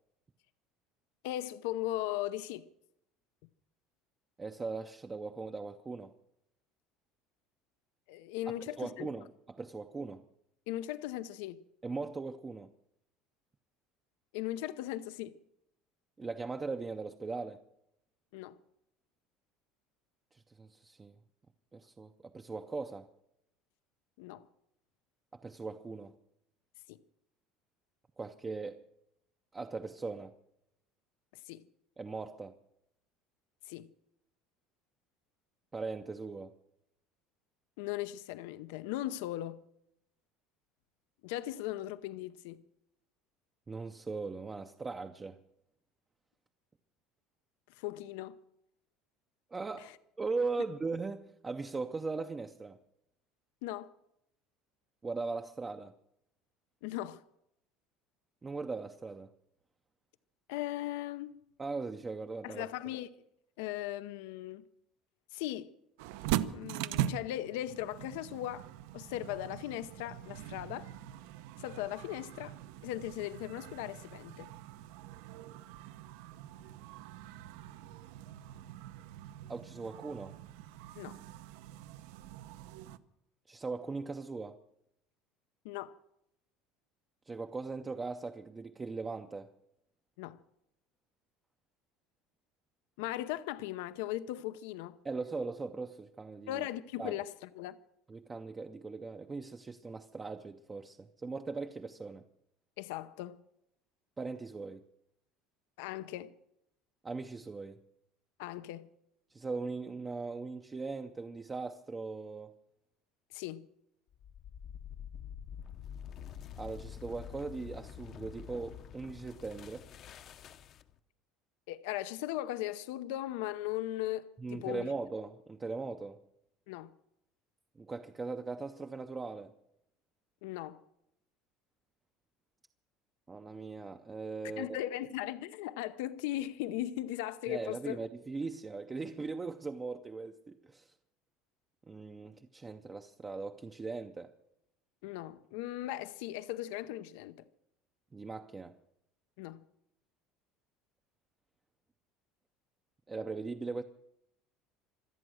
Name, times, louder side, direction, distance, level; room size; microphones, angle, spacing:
voice 1, 1.2-2.7 8.1-9.1 10.7-11.6 14.3-15.3 18.3-18.6 24.2-24.4 26.9-27.0 31.5-31.7 33.7-33.9 37.8-39.6 41.2-42.7 47.7-48.4 49.8-49.9 53.6-53.9 56.8-57.2 60.5-61.4 62.4-63.1 63.6-64.6 65.3-65.7 66.5-68.7 68.9-70.9 71.6-72.5 72.8-74.5 81.0-81.2 85.6-86.0 90.2-90.4 93.0-95.0 96.5-97.8 102.8-103.4 105.8-106.3 108.4-108.9 113.3-113.7 121.7-124.9 126.7-126.9 130.4-130.8 134.6-138.0 145.0-147.5 149.4-149.6, left 14 dB, 85° left, 0.7 m, -38 dB
voice 2, 4.4-6.1 8.7-10.2 11.8-12.7 16.2-17.6 20.3-21.1 21.7-23.1 25.3-26.1 28.2-28.8 29.5-30.3 32.0-32.6 35.7-36.5 43.7-45.4 49.5-52.8 55.0-55.9 58.4-59.3 61.6-62.7 79.5-80.3 83.5-84.6 87.3-89.5 95.0-96.7 97.0-97.2 98.1-102.2 104.2-104.8 107.0-107.8 109.3-112.5 116.6-119.9 124.4-126.2 127.8-129.5 133.3-134.8 137.5-140.9 141.9-144.3 148.1-148.8 153.1-153.8, right 4 dB, 15° right, 0.5 m, -39 dB
sound 1, 66.0-83.0, right 13 dB, 80° right, 0.8 m, -42 dB
sound 2, 114.1-121.0, left 9 dB, 35° left, 0.7 m, -47 dB
25.5 x 9.0 x 6.3 m
cardioid pair, 180°, 0 cm